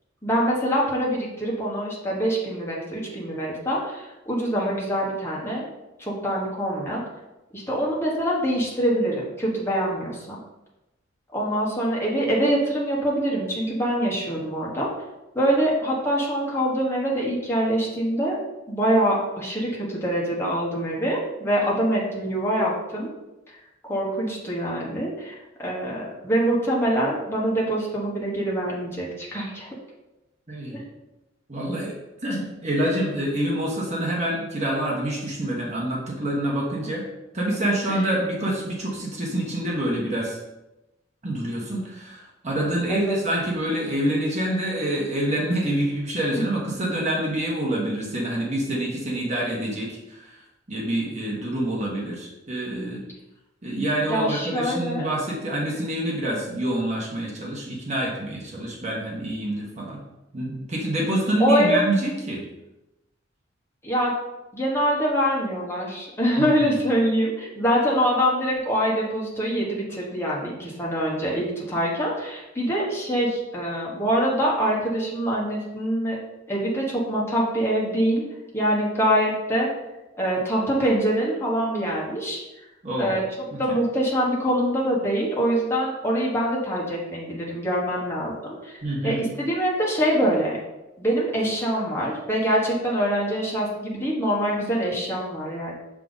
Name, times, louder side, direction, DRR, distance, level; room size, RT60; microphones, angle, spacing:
voice 1, 0.2-5.6 6.0-7.0 7.5-10.4 11.3-14.9 15.3-18.4 18.7-23.1 23.9-29.7 30.7-30.8 42.9-43.2 54.1-55.1 61.4-61.9 63.8-64.1 64.5-76.2 76.5-78.2 78.5-79.7 80.2-82.4 83.0-83.2 83.6-88.7 89.0-90.6 91.0-95.7, equal, 15° left, -5 dB, 1.4 m, -24 dB
voice 2, 30.5-30.8 31.5-31.9 32.2-37.0 37.3-40.4 41.2-50.4 50.7-53.0 53.6-60.0 60.3-62.4 66.4-66.7 82.8-83.1 83.5-83.6 88.8-89.2, right 1 dB, 35° right, -4 dB, 1.3 m, -26 dB
6.6 x 3.6 x 4.0 m, 0.98 s
head